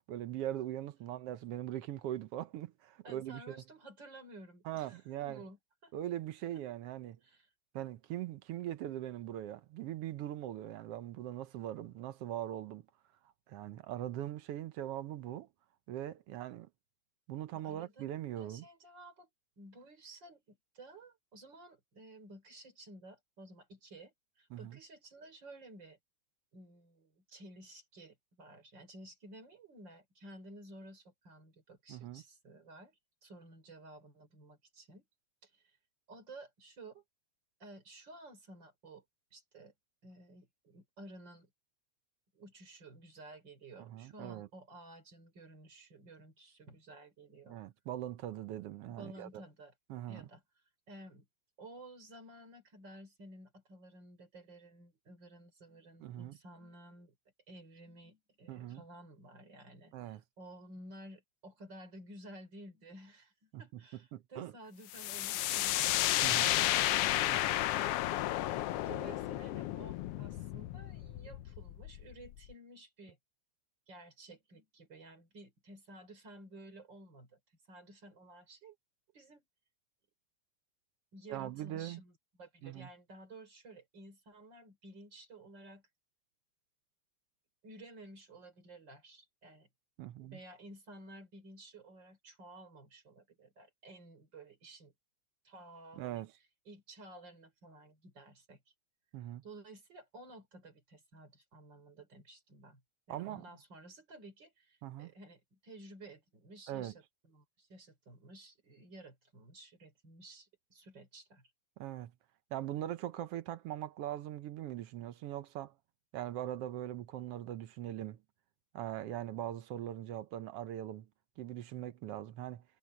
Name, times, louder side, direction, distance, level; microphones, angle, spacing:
voice 1, 0.1-3.6 4.6-5.4 5.9-7.2 7.7-12.8 13.5-15.5 15.9-16.7 17.3-18.6 24.5-24.8 31.9-32.2 43.8-44.5 47.5-49.3 49.9-50.3 56.0-56.4 58.5-58.8 59.9-60.2 63.5-63.8 64.1-64.5 66.2-66.5 81.3-82.0 82.6-82.9 90.0-90.4 96.0-96.3 99.1-99.4 103.1-103.4 104.8-105.1 106.7-106.9 111.8-112.1 112.5-115.7 116.1-118.2 118.7-121.1 121.4-122.6, right 12 dB, 70° right, 1.5 m, -41 dB
voice 2, 3.0-5.9 6.5-6.6 7.2-7.5 17.5-18.1 18.4-19.3 19.6-26.0 26.5-32.9 33.2-35.0 35.4-35.8 36.1-37.0 37.6-39.0 39.3-39.7 40.0-41.5 42.3-47.6 48.9-49.7 50.1-50.4 50.9-51.3 51.6-57.2 57.5-65.9 66.4-67.7 68.9-73.2 73.9-77.4 77.7-78.8 79.1-79.4 81.1-85.9 87.6-89.7 90.2-94.9 95.4-96.2 96.7-98.6 99.4-102.8 103.1-111.5, right 1 dB, 35° right, 4.5 m, -54 dB
Sweep Downwards, 64.9-72.5, left 14 dB, 80° left, 1.4 m, -32 dB
omnidirectional pair, 3.3 m